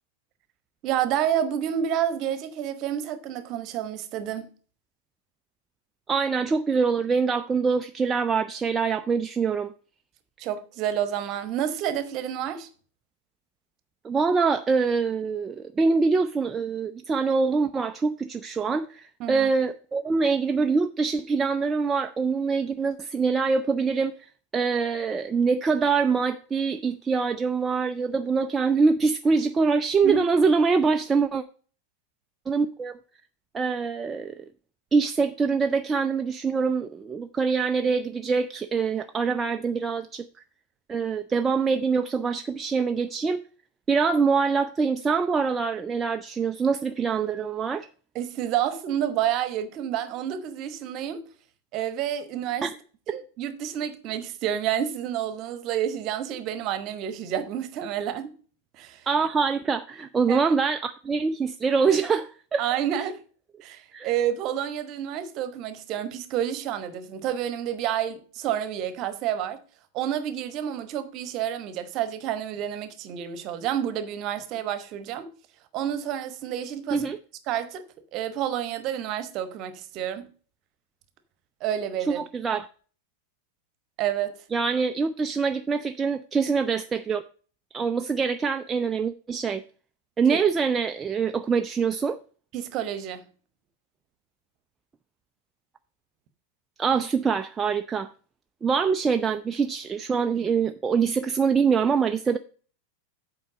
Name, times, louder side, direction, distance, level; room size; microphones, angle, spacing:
voice 1, 0.8-4.5 10.4-12.7 19.2-19.5 30.0-30.2 48.1-51.3 51.7-52.7 53.1-58.3 58.7-59.1 60.3-60.4 62.6-63.2 63.6-69.6 69.9-75.3 75.7-77.1 77.5-77.8 78.1-80.3 81.6-82.2 84.0-84.4 90.3-90.4 92.5-93.2, right 10 dB, 40° right, 1.0 m, -29 dB
voice 2, 6.1-9.7 14.0-24.1 24.5-31.4 32.5-33.0 33.5-34.4 34.9-40.3 40.9-43.4 43.9-47.9 52.6-52.7 53.1-53.2 59.1-62.6 63.9-64.1 76.9-77.2 82.1-82.7 84.5-87.2 87.7-89.6 90.2-92.2 96.8-98.1 98.6-102.4, right 5 dB, 15° right, 0.4 m, -24 dB
8.0 x 4.5 x 6.3 m
figure-of-eight pair, 90°, 0 cm